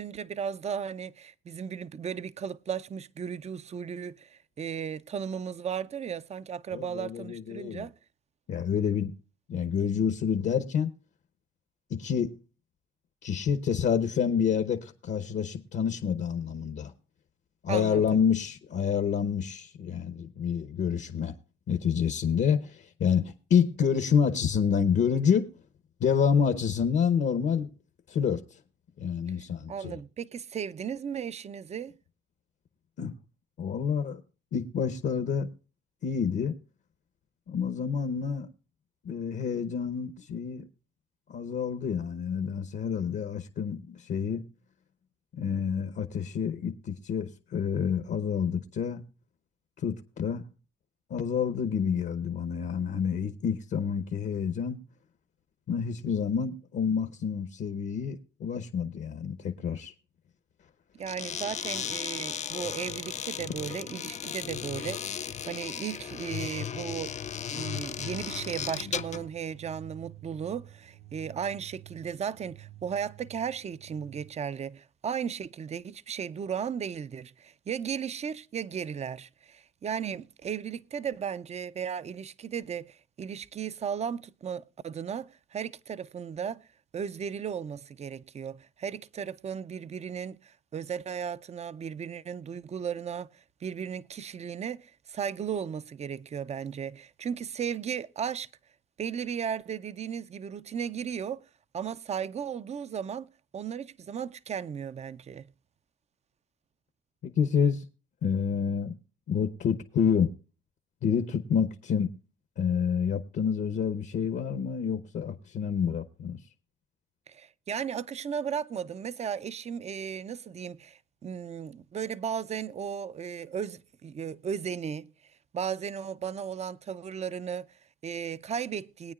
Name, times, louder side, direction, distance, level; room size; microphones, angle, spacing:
voice 1, 0.0-7.9 17.7-18.2 29.7-32.0 60.9-67.1 67.5-86.6 86.9-98.5 99.0-101.4 101.7-105.4 117.3-125.1 125.5-129.1, right 7 dB, 35° right, 0.5 m, -35 dB
voice 2, 6.7-7.8 8.5-9.1 9.5-10.9 11.9-12.4 13.2-16.9 17.6-21.3 21.7-25.5 26.0-27.7 28.1-28.6 29.0-30.0 33.0-33.1 33.6-34.2 34.5-35.5 36.0-36.6 37.5-38.5 39.0-40.6 41.3-44.4 45.4-49.0 49.8-50.5 51.1-54.8 55.7-59.9 107.2-107.8 108.2-108.9 109.3-110.3 111.0-112.1 112.6-116.4, left 7 dB, 60° left, 0.9 m, -28 dB
sound 1, 61.0-69.3, left 8 dB, 35° left, 0.4 m, -36 dB
sound 2, 68.3-74.3, right 14 dB, 80° right, 3.8 m, -49 dB
21.0 x 9.1 x 2.4 m
cardioid pair, 90°, 20 cm